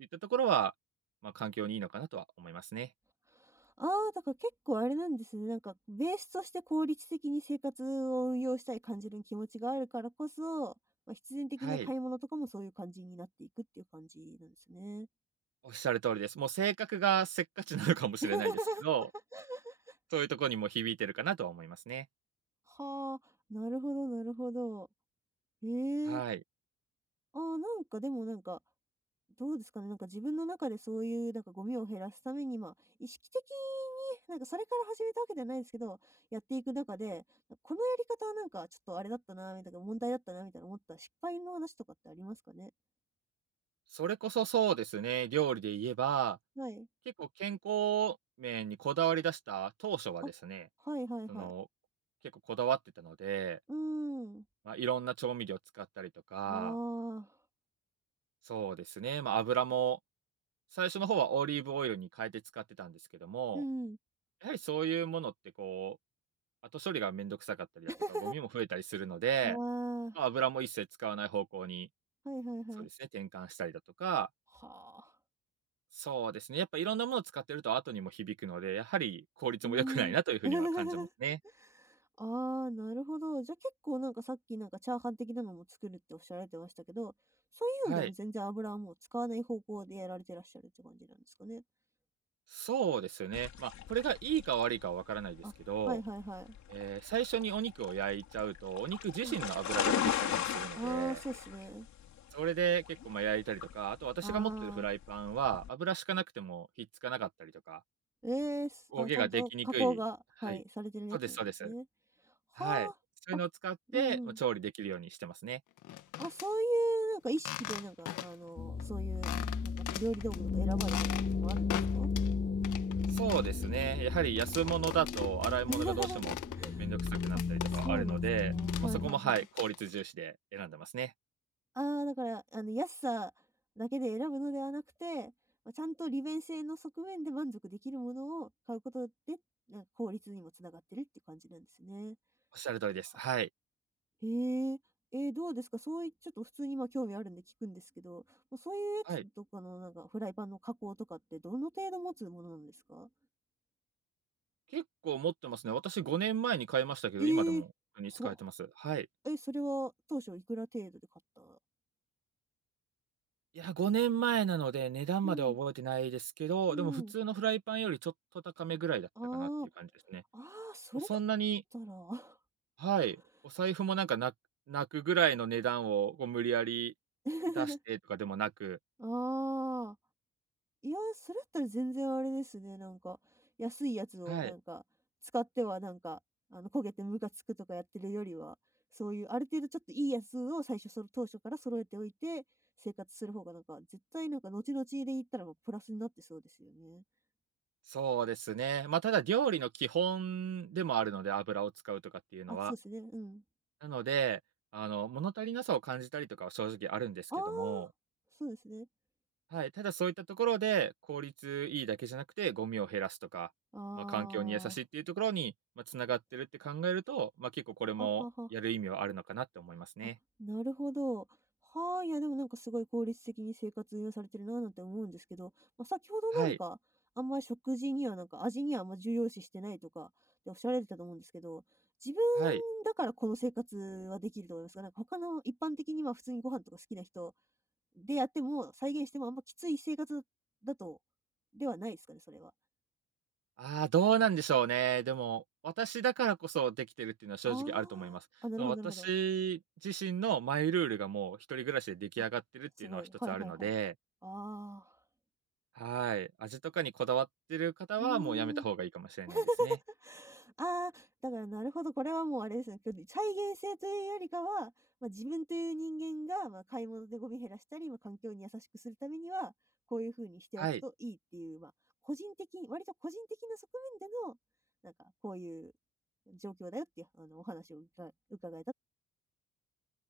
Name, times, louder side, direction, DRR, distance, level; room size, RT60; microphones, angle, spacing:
voice 1, 0.3-0.7 1.2-2.9 11.6-11.9 15.6-18.5 18.8-19.1 20.1-22.0 26.1-26.4 43.9-46.4 47.2-50.7 51.3-51.7 52.5-53.6 54.7-56.8 58.5-60.0 60.7-63.6 64.4-65.3 65.6-66.0 66.7-67.9 68.2-69.6 70.1-71.9 72.8-73.7 74.0-74.3 75.9-80.9 81.2-81.4 87.9-88.1 92.5-96.0 96.7-101.2 102.3-107.8 108.9-110.0 110.4-110.6 111.1-111.7 112.6-112.9 113.3-115.6 123.1-126.3 126.8-131.1 142.5-143.5 149.1-149.2 154.7-157.6 158.0-159.1 163.5-168.1 168.6-169.5 169.8-170.2 171.1-171.6 172.8-174.3 174.7-176.9 177.6-178.8 184.3-184.5 197.9-202.0 202.3-202.7 203.8-204.4 204.7-207.9 209.5-213.5 214.0-215.5 215.9-218.2 218.5-220.1 226.3-226.6 232.4-232.6 243.6-248.2 248.6-253.9 255.8-259.8 270.6-270.8, right 9 dB, 55° right, 1.4 m, -34 dB
voice 2, 3.4-10.7 11.1-13.5 13.7-15.1 18.2-18.8 19.3-19.9 22.7-23.2 23.5-24.9 25.6-26.2 27.3-28.6 29.4-32.7 33.0-37.2 37.6-41.7 42.0-42.7 46.6-46.9 50.8-51.5 53.7-54.4 56.5-57.3 63.5-64.0 67.9-68.3 69.4-70.2 72.2-72.9 74.6-75.1 79.6-80.1 80.4-81.1 81.8-87.1 87.5-91.0 91.4-91.6 95.4-95.5 95.9-96.5 99.2-99.4 100.8-101.9 104.2-104.8 108.2-111.4 111.6-111.8 112.5-112.9 113.9-114.4 116.2-119.3 119.6-122.1 125.7-126.2 126.6-126.9 127.3-129.4 131.7-133.3 133.8-135.3 135.7-139.4 139.7-142.1 144.2-144.8 145.1-148.2 148.5-149.1 149.4-153.1 157.2-157.6 158.1-158.4 159.2-161.0 161.4-161.6 165.2-165.6 166.7-167.1 169.2-169.7 170.3-171.1 171.7-172.3 177.2-177.8 179.0-179.9 180.8-183.2 183.6-184.8 185.3-186.2 186.5-187.3 187.7-188.5 188.9-192.4 192.8-193.9 194.1-197.0 202.5-203.4 207.3-207.9 208.4-208.9 213.7-214.8 218.0-218.5 220.4-221.2 221.7-225.5 225.8-226.8 227.2-230.1 230.5-231.6 232.0-237.3 238.0-240.2 240.6-241.0 241.5-242.5 247.4-248.2 248.4-249.1 252.8-253.7 254.2-254.9 258.0-258.6 259.3-264.7 265.0-269.5 269.9-271.7 272.0-274.4 274.8-274.9 275.2-275.7 276.3-278.1 278.4-278.7, right 1 dB, 10° right, 3.1 m, -38 dB
sound 1, 93.3-105.7, left 10 dB, 65° left, 3.1 m, -38 dB
sound 2, 115.8-116.5 117.4-118.5 118.8-118.9 119.2-120.4 120.7-122.3 122.6-128.1 128.4-130.0, left 13 dB, 85° left, 1.8 m, -41 dB
sound 3, 118.6-129.1, left 5 dB, 35° left, 7.7 m, -35 dB
open air
cardioid pair, 90°, 30 cm